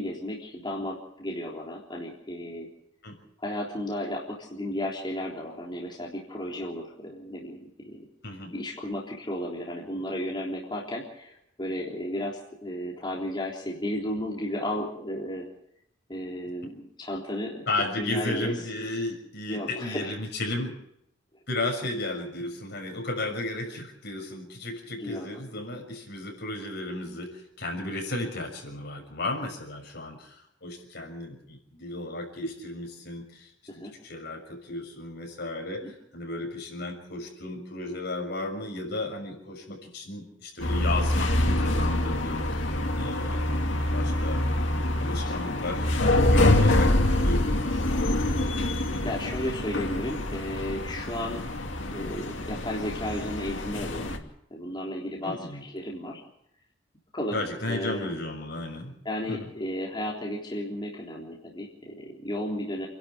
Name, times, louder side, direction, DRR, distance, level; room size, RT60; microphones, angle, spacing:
voice 1, 0.0-2.7 3.4-8.0 8.5-15.5 16.1-17.6 18.0-18.5 19.5-20.1 25.0-25.3 33.7-33.9 35.8-35.9 45.4-45.6 49.0-51.5 51.8-54.2 54.5-56.2 57.1-58.1 59.1-62.9, left 1 dB, 25° left, -3 dB, 3.7 m, -34 dB
voice 2, 17.7-20.7 21.5-43.6 43.9-44.4 45.0-45.9 46.3-47.6 55.2-55.6 57.3-58.9 59.3-59.5, left 2 dB, 60° left, 2 dB, 6.4 m, -34 dB
sound 1, 40.6-54.2, left 1 dB, 85° left, 2.7 m, -25 dB
28.5 x 12.0 x 8.4 m, 0.76 s
head